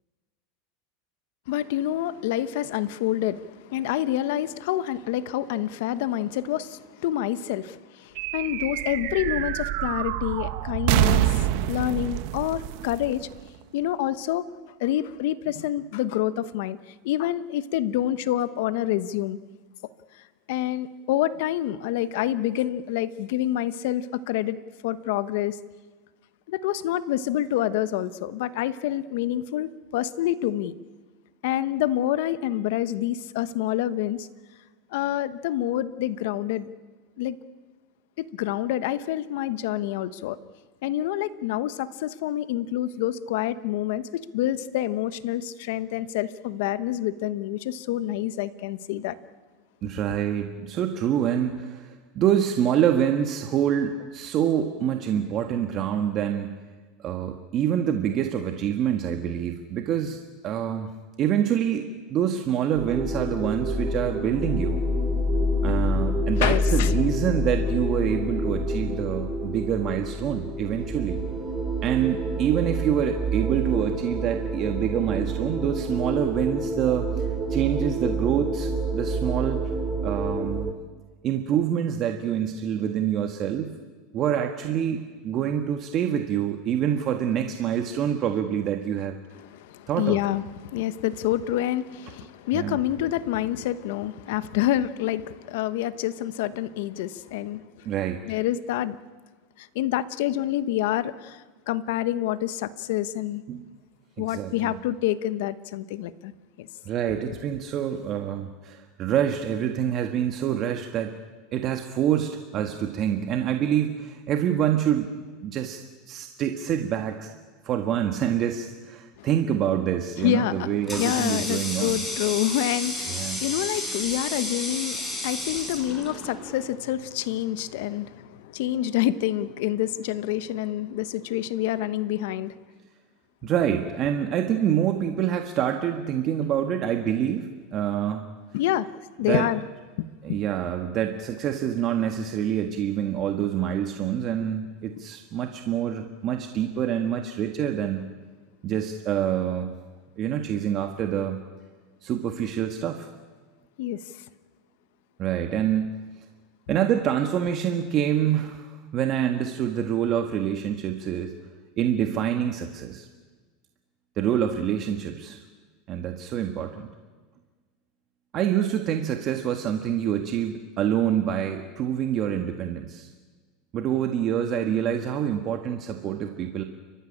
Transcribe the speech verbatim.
But you know, life has unfolded, and I realized how un- like how unfair the mindset was to myself. And those every moments of clarity, kindness, learning, or courage, you know, also re- represent the growth of mind, even if they don't show up on a resume. And over time, uh, like I begin like giving myself a credit for progress that was not visible to others also, but I felt meaningful personally to me. And the more I embrace these uh, smaller wins, uh, the more they grounded, like it grounded I felt my journey also. And you know, like now success for me includes those quiet moments which builds the emotional strength and self-awareness within me, which is so nice, I can see that. Right, so true. And those smaller wins hold so much important ground than uh, even the biggest of achievements, I believe, because uh, eventually those smaller wins are the ones which are building you. Uh, and that's the Yes. reason that you were able to achieve the bigger milestone eventually. And even if you were able to achieve that uh, bigger milestone, those smaller wins, the changes, the growths, the small um, improvements that you instill within yourself were actually going to stay with you even for the next milestone, probably, that you have thought of. Yeah, yes, that's so true. And we are Yeah. coming to that mindset, no, after like uh, we achieve some certain ages, and there Right. is that in that stage only we are comparing what is success and what we have Exactly. to take in that, something like that. Yes. Right. It's been so uh, rushed. Everything has been so rushed that it has forced us to think. And I believe everyone should just sti sit back for once and just think about this, you know, the Yeah, way everything yeah, is that's going so on. true. And Yeah. you know, like we are assuming, I think the meaning of success itself changed and changed, I think, in this generation and the situation we are running behind. Right. And I think more people have started thinking about it, I believe. Uh, Yeah, they are. that yeah, that success is not necessarily achieving all those milestones, and it's much more, much deeper and much richer than just uh, you know, chasing after the superficial stuff. Yes. Right. And another transformation came when I understood the role of relationships is in defining success, the role of relationships, and that's so important. I used to think success was something you achieved alone by proving your independence. But over the years, I realized how important supportive people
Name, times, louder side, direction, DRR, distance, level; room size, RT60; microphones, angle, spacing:
voice 1, 1.5-13.3 13.7-14.4 14.8-19.4 20.5-24.6 24.8-25.6 26.5-30.7 31.4-34.3 34.9-36.7 37.2-37.4 38.2-40.4 40.8-49.2 66.3-66.9 89.5-97.9 98.2-99.0 99.6-103.4 104.2-106.3 106.6-106.7 119.2-119.3 120.2-120.7 121.0-132.6 138.5-138.9 139.2-139.6 140.0-140.1 153.8-154.0, left 13 dB, 75° left, 14 dB, 1.1 m, -27 dB
sound 1, 8.2-13.9, right 13 dB, 65° right, 1.4 m, -27 dB
voice 2, 49.8-56.5 57.0-60.9 61.2-64.8 65.6-71.2 71.8-79.7 80.0-80.7 81.2-83.7 84.1-89.2 89.9-90.2 92.5-92.8 97.8-98.2 103.5-103.7 104.2-104.7 106.8-111.2 111.5-115.1 115.4-115.8 116.1-117.3 117.6-122.0 123.1-123.4 133.4-138.3 139.2-139.5 140.2-148.0 148.6-149.7 150.2-151.4 152.0-153.1 155.2-155.9 156.7-161.3 161.8-163.1 164.2-165.4 165.9-166.9 168.3-173.1 173.7-176.6, right 9 dB, 40° right, 5 dB, 1.6 m, -26 dB
sound 2, 62.7-80.7, equal, 15° right, 2.8 m, -28 dB
Water tap faucet, 120.2-126.7, left 1 dB, 10° left, 5.0 m, -33 dB
30.0 x 14.5 x 10.0 m, 1.4 s
supercardioid pair, 135°, 0 cm